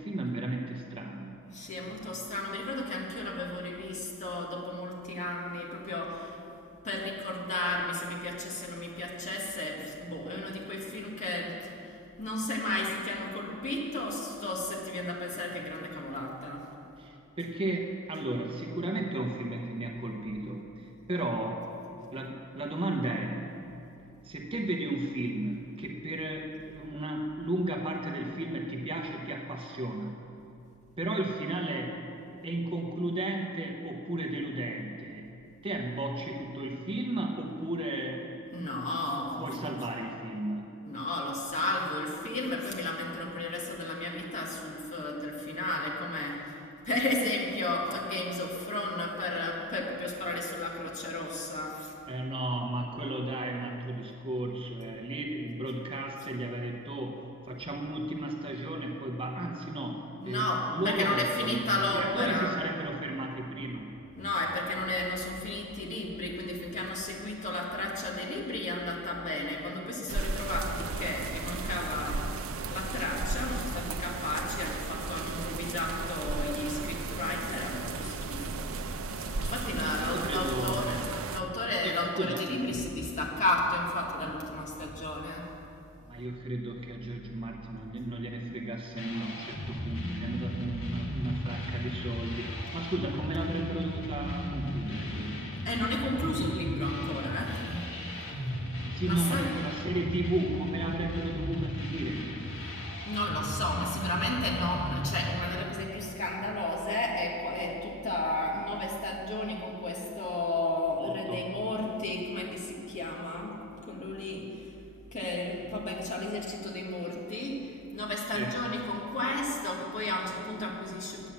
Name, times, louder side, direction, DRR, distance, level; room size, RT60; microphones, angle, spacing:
voice 1, 0.0-1.4 17.0-21.7 22.1-23.4 24.2-30.2 31.0-32.0 32.4-35.3 35.6-38.3 39.0-40.7 52.1-61.7 61.9-64.0 79.8-81.0 81.8-82.5 86.1-95.4 98.9-102.3 111.0-111.5 118.3-118.5, right 1 dB, 25° right, 2 dB, 0.8 m, -34 dB
voice 2, 1.5-6.4 6.8-16.6 38.5-39.6 40.8-51.9 60.2-62.5 64.2-72.4 72.7-78.8 79.1-85.5 95.6-97.8 99.1-99.5 103.0-113.5 113.8-114.7 115.1-121.3, left 2 dB, 35° left, -2 dB, 1.7 m, -33 dB
sound 1, 70.1-81.4, right 3 dB, 80° right, 0.6 m, -35 dB
sound 2, 89.0-105.3, equal, 65° left, 1.6 m, -35 dB
9.7 x 8.2 x 7.2 m, 2.7 s
head